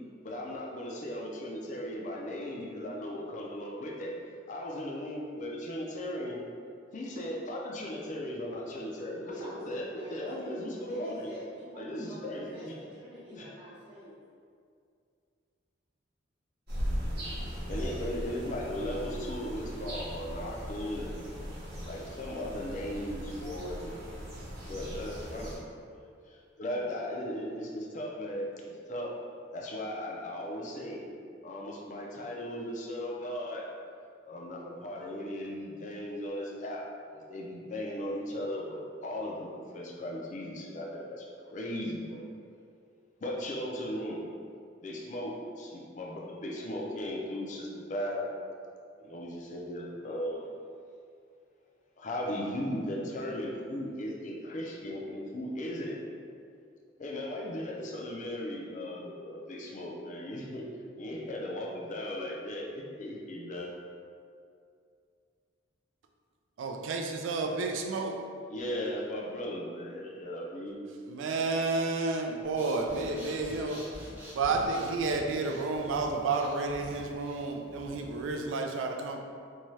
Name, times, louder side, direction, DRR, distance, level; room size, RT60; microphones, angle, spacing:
voice 1, 0.2-4.1 4.5-6.4 6.9-11.3 11.8-12.7 13.3-13.5 17.7-21.2 21.9-24.1 24.7-25.6 25.9-29.1 29.5-31.0 31.4-33.7 34.3-36.8 37.1-39.5 39.7-41.3 41.5-42.2 43.2-44.2 44.8-47.6 47.9-48.3 49.0-50.5 52.0-56.0 57.0-60.7 61.0-63.7 68.5-70.8, left 1 dB, 40° left, -2 dB, 0.4 m, -37 dB
voice 2, 9.2-14.2, equal, 30° right, -10 dB, 0.9 m, -46 dB
sound 1, 16.7-25.6, equal, 60° right, 0.8 m, -38 dB
voice 3, 66.6-68.3 71.0-74.1 74.3-79.3, right 3 dB, 80° right, 3 dB, 0.3 m, -31 dB
Breathing, 72.4-78.5, equal, 10° right, 0.5 m, -47 dB
2.7 x 2.2 x 3.1 m, 2.3 s
head